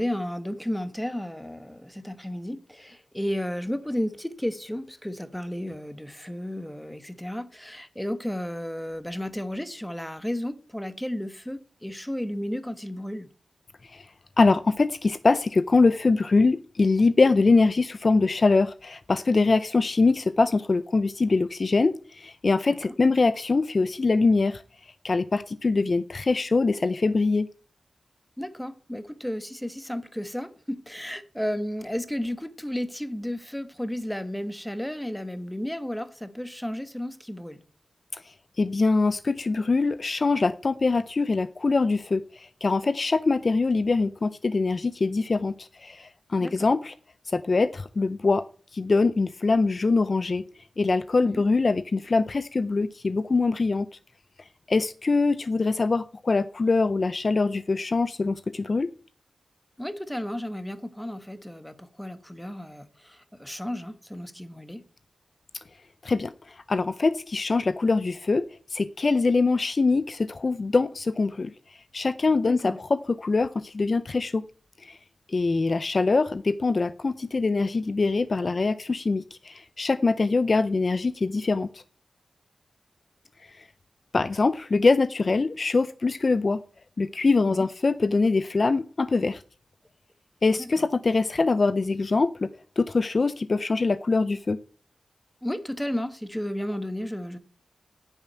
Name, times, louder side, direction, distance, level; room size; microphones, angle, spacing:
voice 1, 0.0-13.3 22.7-22.9 28.4-37.6 46.4-46.7 51.3-51.4 59.8-64.8 72.4-72.8 87.5-87.7 90.6-90.9 95.4-97.4, equal, 5° left, 1.2 m, -33 dB
voice 2, 14.4-24.6 25.0-27.5 38.1-46.9 47.3-48.4 48.7-50.4 50.8-53.9 54.7-58.9 66.0-68.4 68.7-71.5 71.9-74.4 74.8-75.0 75.3-81.8 83.5-83.7 84.1-86.6 87.0-89.4 90.4-92.5 92.8-94.6, left 3 dB, 45° left, 0.5 m, -23 dB
10.0 x 7.1 x 9.1 m
wide cardioid pair, 90°, 0 cm